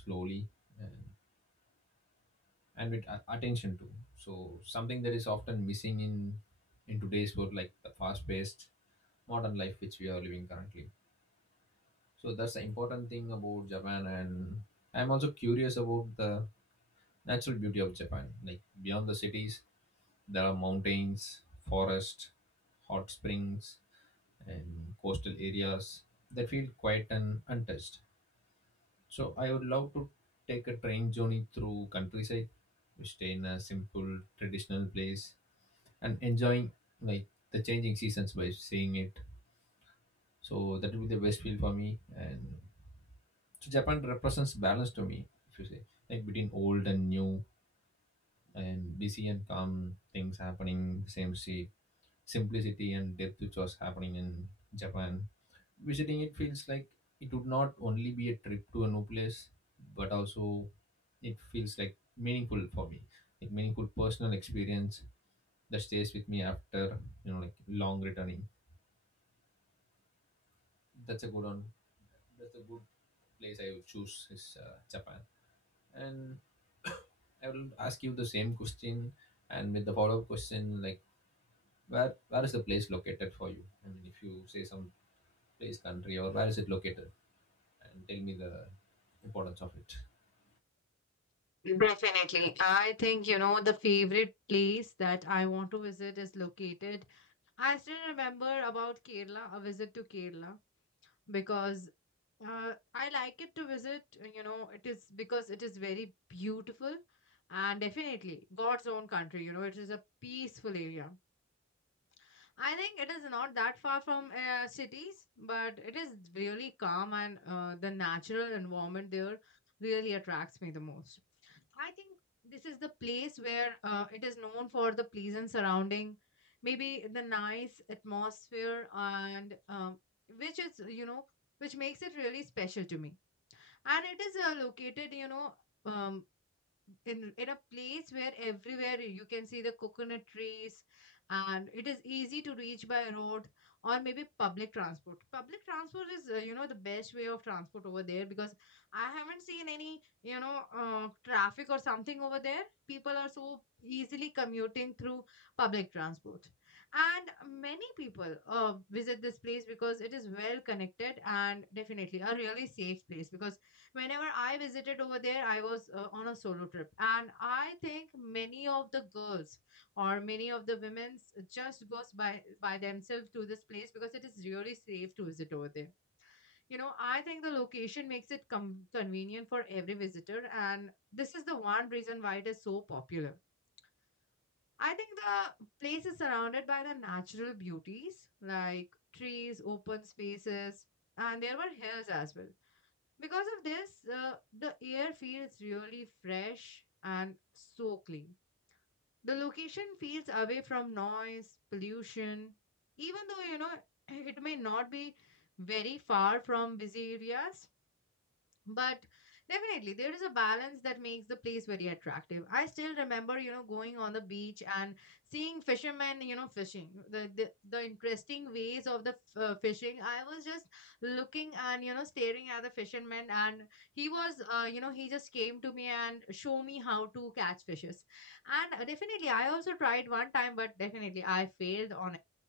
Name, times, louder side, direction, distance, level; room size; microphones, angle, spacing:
voice 1, 0.1-0.4 0.8-1.1 2.7-6.4 6.9-7.7 8.0-8.5 9.3-9.7 10.0-10.9 12.2-14.6 14.9-16.4 17.2-19.6 20.3-21.4 21.7-22.3 22.9-23.7 24.4-26.0 26.3-27.9 29.1-30.1 30.5-32.4 33.0-35.3 36.0-36.7 37.0-37.2 37.5-39.1 40.4-42.6 43.6-45.2 45.5-45.8 46.1-47.4 48.5-51.7 52.3-55.2 55.8-56.8 57.2-59.5 59.8-60.7 61.2-61.9 62.2-63.0 63.4-65.0 65.7-68.4 70.9-71.7 72.4-72.8 73.4-75.2 75.9-76.4 76.8-77.0 77.4-79.1 79.5-80.9 81.9-84.9 85.6-87.1 87.9-88.7 89.3-90.0, equal, 35° left, 2.3 m, -36 dB
voice 2, 91.6-97.2 97.6-100.6 101.3-101.9 102.4-107.0 107.5-111.2 112.3-119.4 119.8-121.2 121.5-122.1 122.4-126.2 126.6-130.0 130.3-131.2 131.6-133.2 133.6-135.5 135.8-136.2 137.1-140.7 141.0-143.4 143.8-156.4 156.7-169.5 169.7-175.9 176.7-183.4 184.8-185.5 185.8-188.1 188.4-188.8 189.1-190.7 191.2-192.5 193.2-197.3 197.8-198.3 199.2-201.4 201.7-202.5 203.0-203.8 204.1-205.1 205.6-207.6 208.7-209.0 209.5-232.2, left 4 dB, 65° left, 0.8 m, -37 dB
6.5 x 2.2 x 2.7 m
head